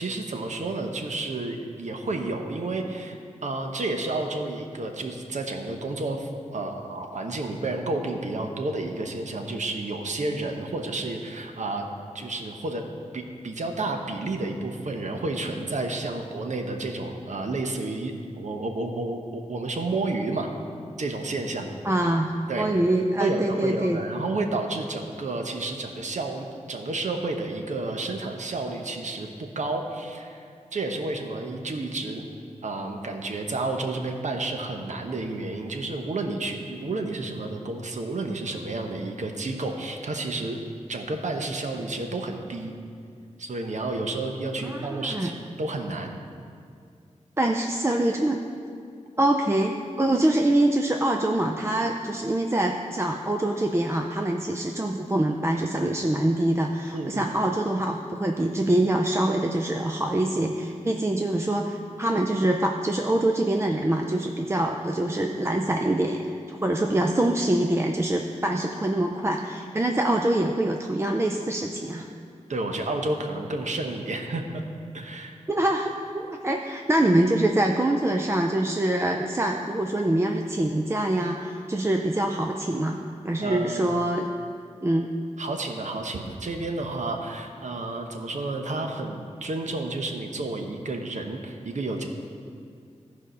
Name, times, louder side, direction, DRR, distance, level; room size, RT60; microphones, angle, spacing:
voice 1, 0.0-11.9 12.1-12.8 13.1-20.5 21.0-21.7 22.5-22.7 23.2-30.4 30.7-32.3 32.6-40.6 40.9-42.7 43.4-46.2 56.9-57.3 72.5-74.6 74.9-75.3 83.4-83.9 85.4-92.1, right 2 dB, 75° right, 3 dB, 1.0 m, -31 dB
voice 2, 21.8-22.3 22.6-24.0 44.6-45.3 47.4-48.4 49.2-72.1 75.5-83.0 83.2-84.3 84.8-85.1, right 1 dB, 20° right, 2 dB, 0.5 m, -24 dB
14.5 x 4.8 x 5.5 m, 2.3 s
wide cardioid pair, 85°, 13 cm